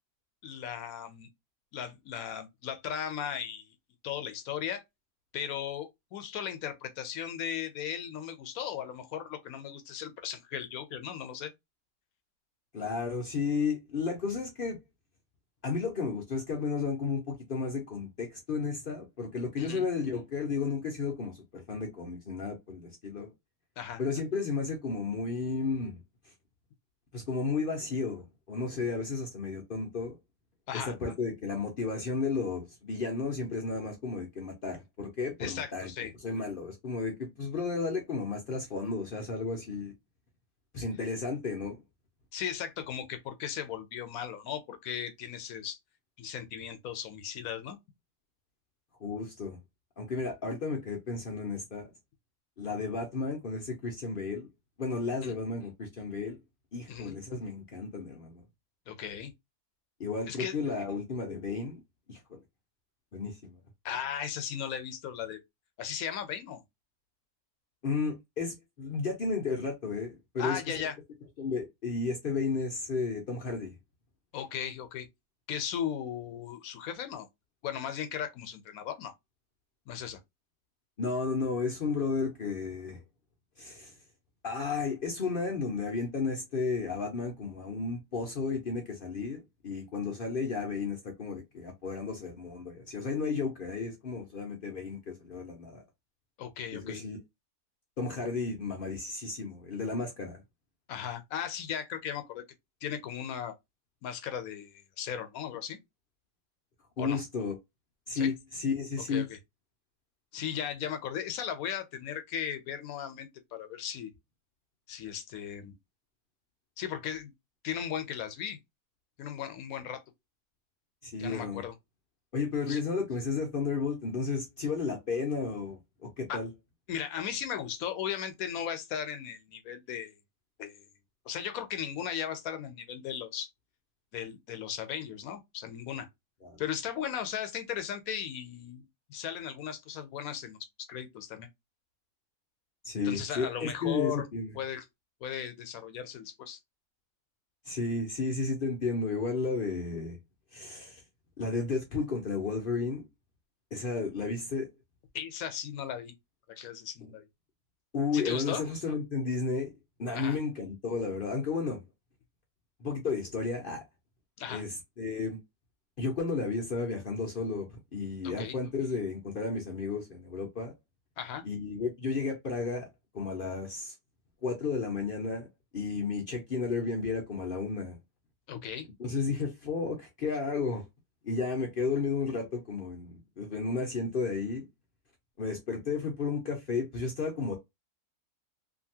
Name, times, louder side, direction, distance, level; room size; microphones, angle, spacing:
voice 1, 0.4-1.3 1.7-3.7 4.0-4.8 5.3-11.5 19.6-19.8 23.8-24.0 30.7-30.9 35.4-36.1 42.3-45.8 46.2-47.8 55.2-55.3 56.9-57.2 58.9-59.3 60.3-60.5 63.8-65.4 65.8-66.6 70.4-71.0 74.3-75.1 75.5-77.3 77.6-79.1 79.9-80.2 96.4-97.0 100.9-102.4 102.8-103.5 104.0-105.8 107.0-107.2 108.1-108.3 109.1-109.4 110.3-114.1 114.9-115.8 116.8-117.3 117.6-118.6 119.2-120.0 121.2-121.7 122.7-122.8 126.3-126.4 126.9-130.1 130.6-130.8 131.3-133.5 134.1-136.1 136.6-140.6 140.9-141.5 143.0-144.3 144.5-144.8 145.2-146.6 155.1-156.1 156.6-157.2 158.1-158.6 160.1-160.4 164.4-164.6 168.2-168.6 171.2-171.4 178.5-178.9, left 9 dB, 75° left, 1.1 m, -37 dB
voice 2, 12.7-14.8 15.6-23.3 24.0-26.0 27.1-30.2 30.7-35.9 36.2-39.9 40.7-41.8 49.0-49.6 50.0-51.9 52.6-54.5 54.8-56.4 56.7-58.4 60.0-61.8 62.1-62.2 63.1-63.6 67.8-70.6 71.4-73.7 81.0-83.0 83.6-83.9 84.4-95.8 96.7-97.2 98.0-100.4 107.0-107.6 108.1-109.2 121.0-121.6 122.3-126.5 136.4-136.6 142.8-144.6 147.7-150.2 150.5-151.0 151.4-153.0 153.7-154.7 157.9-159.7 160.0-161.8 162.8-163.8 164.5-165.4 166.0-170.7 171.4-172.9 173.1-173.9 174.4-175.5 175.7-178.0 179.0-180.9 181.2-184.7 185.4-187.5, left 4 dB, 55° left, 0.6 m, -33 dB
2.8 x 2.6 x 2.7 m
omnidirectional pair, 1.6 m